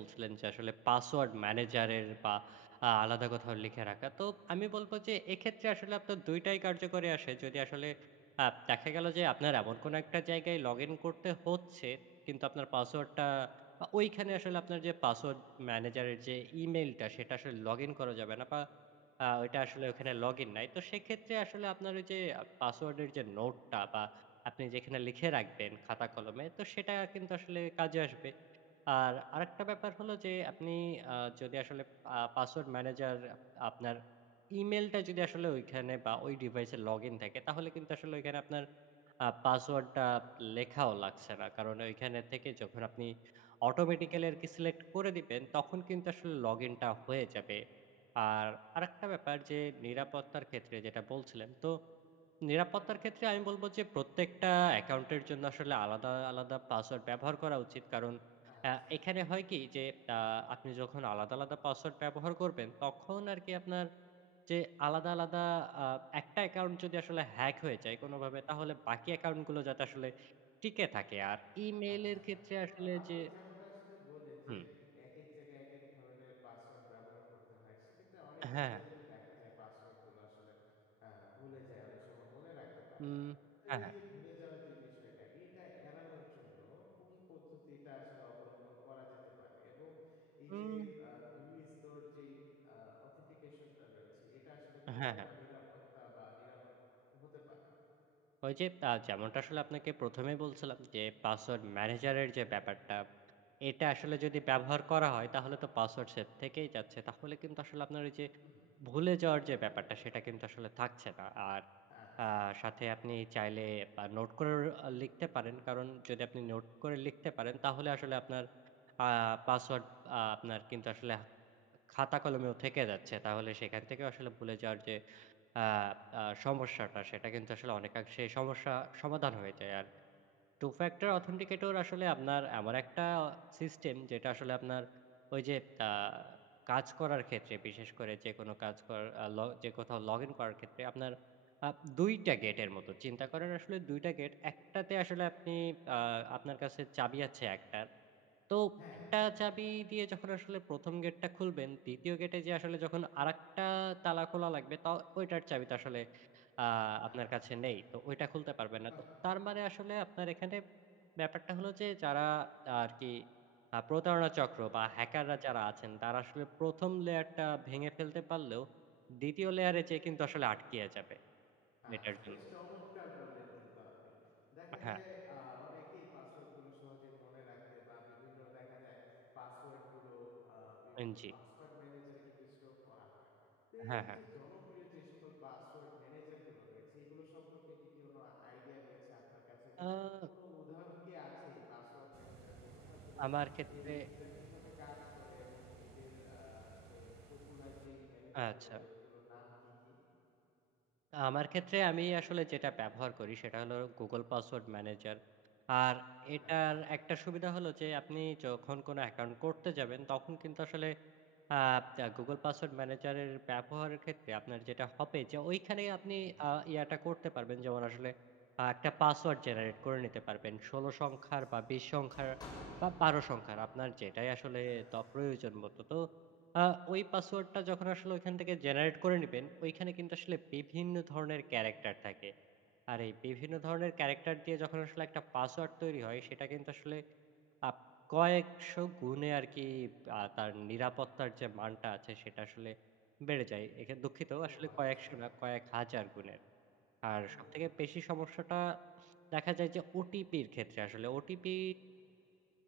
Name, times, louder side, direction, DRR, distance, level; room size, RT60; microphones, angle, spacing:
voice 1, 0.0-8.0 8.4-12.0 12.3-13.5 13.8-18.7 19.2-24.1 24.4-28.3 28.9-34.0 34.5-38.7 39.2-47.7 48.2-51.8 52.4-58.2 58.6-63.9 64.5-70.3 70.6-73.3 74.5-74.6 78.4-78.8 83.0-83.4 83.7-83.9 90.5-90.9 94.9-95.3 98.4-103.1 103.6-108.3 108.8-111.6 112.2-118.5 119.0-121.2 121.9-129.9 130.6-134.9 135.3-136.4 136.7-141.2 141.6-147.9 148.5-148.8 149.1-158.9 159.2-160.7 161.2-163.2 163.7-168.7 169.1-171.0 171.9-172.3 174.8-175.0 181.0-181.3 183.8-184.2 189.8-190.3 193.2-193.5 193.9-194.1 198.3-198.8 201.1-205.2 205.7-211.0 211.5-218.2 218.6-222.4 222.8-226.1 226.5-232.3 232.9-237.0 237.6-237.8 238.1-242.8 243.2-246.4 247.0-248.8 249.3-251.7, right 13 dB, 50° right, 19 dB, 0.4 m, -38 dB
voice 2, 58.5-59.0 68.3-68.5 71.9-80.5 81.0-83.2 83.6-96.7 97.1-97.7 108.4-108.6 111.9-112.5 131.0-131.2 148.8-149.1 157.0-157.6 158.8-159.1 165.4-165.6 171.8-174.1 174.5-179.0 179.3-183.3 183.7-189.9 190.3-193.3 193.7-200.0 206.4-206.5 216.2-216.5 224.6-225.1 244.4-244.8 245.1-245.2 247.3-247.6, left 4 dB, 65° left, -5 dB, 4.0 m, -56 dB
sound 1, 192.1-197.9, right 5 dB, 90° right, 3.4 m, -58 dB
sound 2, 219.7-220.3 221.0-223.0 224.6-225.2, left 1 dB, 25° left, 7.2 m, -53 dB
24.0 x 18.0 x 8.3 m, 2.9 s
cardioid pair, 165°, 17 cm